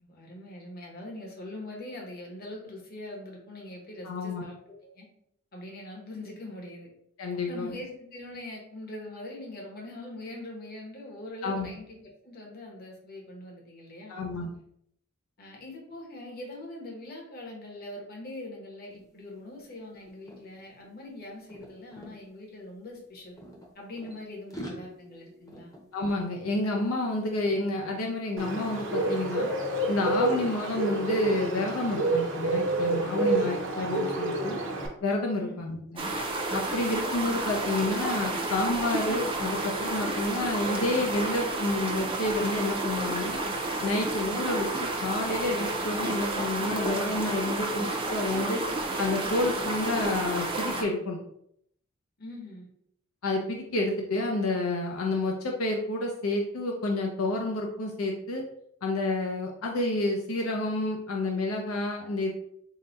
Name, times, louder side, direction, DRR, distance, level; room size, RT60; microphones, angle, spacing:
voice 1, 0.0-5.0 5.5-6.9 7.3-14.2 15.4-23.4 23.7-25.7 35.4-35.6 52.2-52.7, left 1 dB, 45° left, -1 dB, 1.0 m, -42 dB
voice 2, 4.0-4.4 7.2-7.7 11.4-11.7 14.1-14.5 25.9-29.5 29.9-34.6 35.0-36.0 36.5-43.4 43.8-48.6 49.0-51.2 53.2-58.4 58.8-62.3, left 2 dB, 85° left, 1 dB, 0.6 m, -29 dB
sound 1, 18.9-19.1 19.3-22.1 22.9-24.2 24.5-27.1 27.3-28.0 28.5-28.7, equal, 15° left, 0.7 m, -46 dB
Bird, 28.4-34.9, right 2 dB, 60° right, 0.7 m, -28 dB
sound 2, 36.0-50.8, right 2 dB, 25° right, 0.5 m, -31 dB
3.8 x 2.2 x 3.9 m, 0.71 s
head